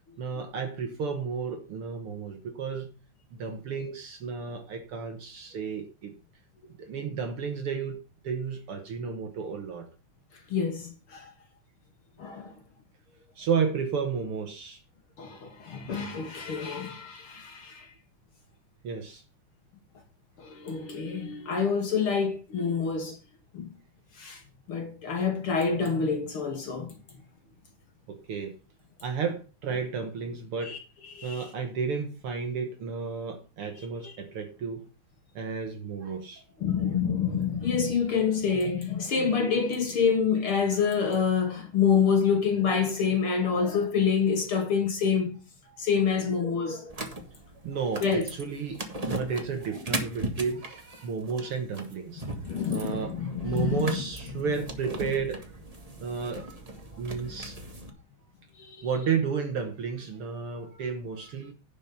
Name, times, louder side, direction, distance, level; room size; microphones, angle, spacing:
voice 1, 0.2-2.9 3.3-6.1 6.8-8.0 8.2-9.9 13.3-14.8 18.8-19.2 28.1-28.6 29.0-30.8 31.2-34.8 35.3-36.8 45.7-45.8 47.6-55.5 56.0-56.6 57.0-57.6 58.8-61.5, right 5 dB, 60° right, 1.7 m, -32 dB
voice 2, 10.5-11.2 12.2-12.5 15.2-17.9 20.4-23.2 23.5-23.7 24.2-24.4 24.7-26.9 30.6-30.8 31.1-31.5 34.0-34.1 36.6-45.3 45.8-46.9 48.0-48.3 52.4-53.9 58.7-58.9, left 6 dB, 55° left, 1.8 m, -27 dB
sound 1, 46.9-57.9, right 1 dB, 30° right, 0.7 m, -38 dB
11.0 x 5.3 x 6.8 m
omnidirectional pair, 3.5 m